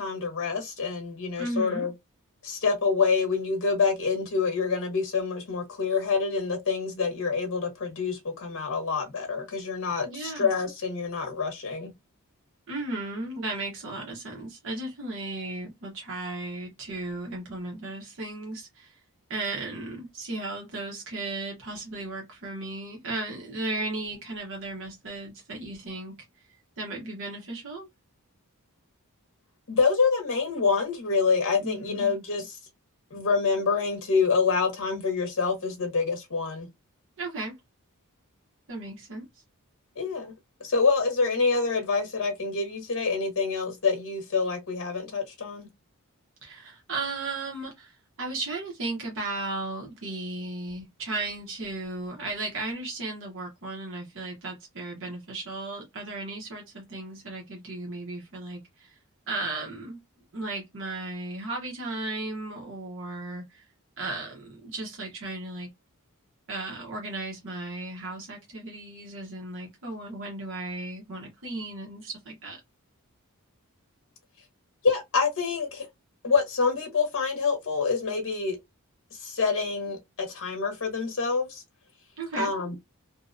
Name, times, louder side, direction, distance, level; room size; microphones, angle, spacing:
voice 1, 0.0-1.9 2.4-11.9 29.7-32.6 33.1-36.7 40.0-40.3 40.6-45.7 74.8-75.8 76.2-78.6 79.2-81.6 82.4-82.8, left 4 dB, 60° left, 0.7 m, -26 dB
voice 2, 1.4-1.9 10.0-10.5 12.7-19.0 19.3-26.1 26.8-27.9 31.6-32.1 37.2-37.5 38.7-39.3 46.4-59.0 59.3-60.0 60.3-63.6 64.0-65.7 66.5-72.6 82.2-82.5, right 2 dB, 60° right, 0.8 m, -35 dB
2.6 x 2.0 x 2.4 m
head